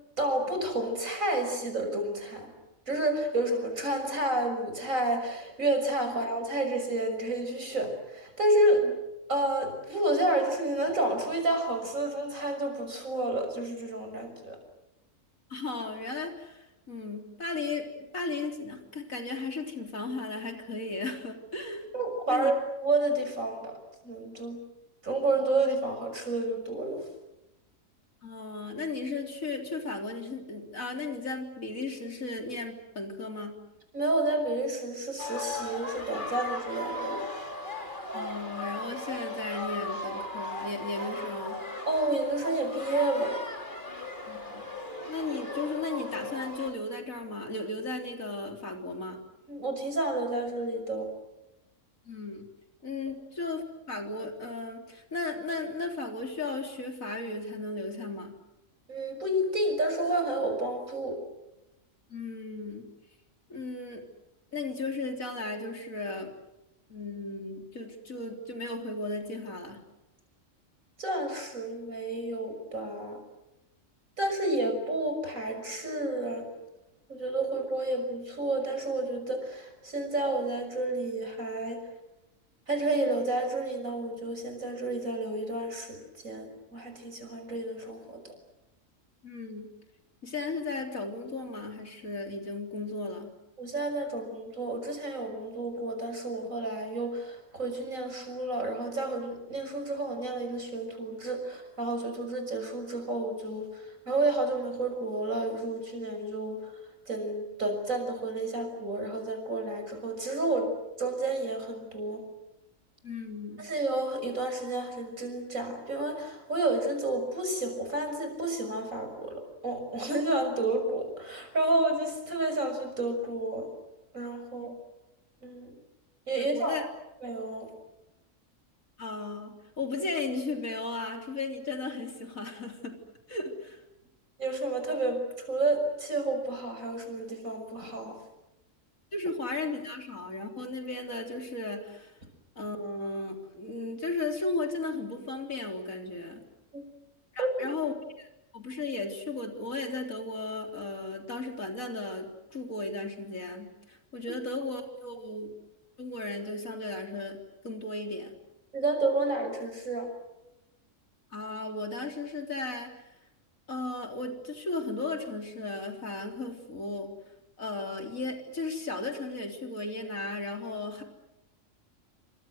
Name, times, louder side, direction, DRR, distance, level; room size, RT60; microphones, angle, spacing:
voice 1, 0.2-2.5 2.9-8.9 9.3-14.6 21.9-23.8 24.0-24.6 25.0-27.0 33.9-37.3 41.9-43.3 49.5-51.1 58.9-61.2 71.0-73.2 74.2-76.5 77.1-81.8 82.7-86.0 86.2-88.2 93.6-106.7 107.1-110.7 111.0-112.2 113.6-123.7 124.1-124.7 125.4-125.7 126.3-126.8 127.2-127.7 134.4-135.2 135.5-138.2 146.7-146.8 147.4-147.6 158.7-160.1, right 2 dB, 80° right, 6 dB, 6.7 m, -30 dB
voice 2, 15.5-21.9 22.3-22.5 28.2-33.6 38.1-41.6 44.3-44.6 45.1-49.2 52.1-52.5 52.8-58.4 62.1-62.8 63.5-64.1 64.5-66.3 66.9-69.8 89.2-89.7 90.2-93.4 113.0-113.6 124.5-124.7 126.4-126.9 129.0-133.0 133.3-133.8 139.1-142.2 142.6-146.4 147.3-148.3 148.5-155.5 156.0-157.4 157.6-158.4 161.3-163.0 163.7-167.1 167.6-171.0, left 3 dB, 90° left, 3 dB, 4.2 m, -35 dB
sound 1, 35.2-46.7, left 2 dB, 35° left, 3.4 m, -37 dB
28.5 x 25.5 x 8.0 m, 0.92 s
omnidirectional pair, 1.4 m